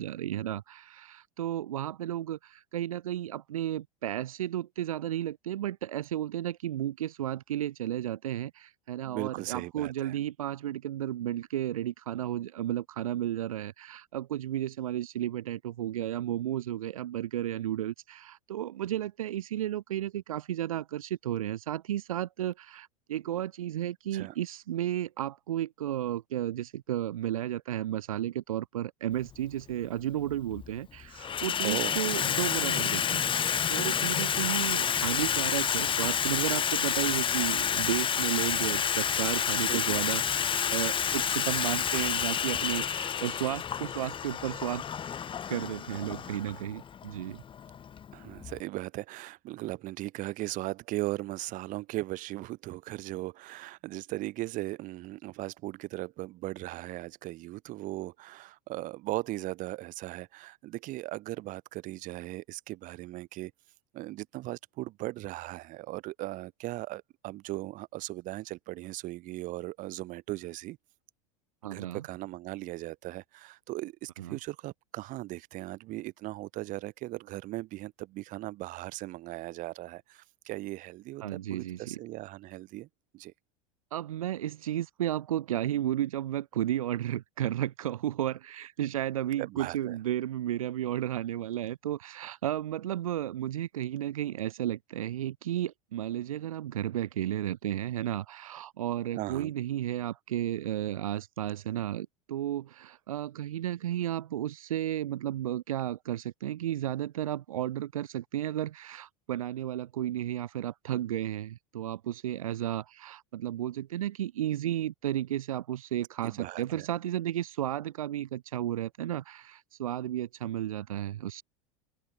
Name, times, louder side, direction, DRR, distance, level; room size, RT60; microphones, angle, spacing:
voice 1, 0.0-33.3 33.7-44.8 45.5-47.4 71.6-72.0 74.2-74.4 81.2-82.0 83.9-121.4, right 12 dB, 80° right, 1.2 m, -33 dB
voice 2, 9.1-10.2 24.1-24.3 31.6-32.0 39.7-40.0 48.1-63.5 63.9-70.8 71.6-82.9 83.1-83.3 89.4-90.0 99.1-99.5 116.2-116.9, right 18 dB, 50° right, 2.8 m, -38 dB
Water tap faucet / Sink (filling or washing), 29.2-29.3 30.3-30.7 31.0-48.6, left 8 dB, 30° left, 2.0 m, -29 dB
open air
hypercardioid pair, 90°, 17 cm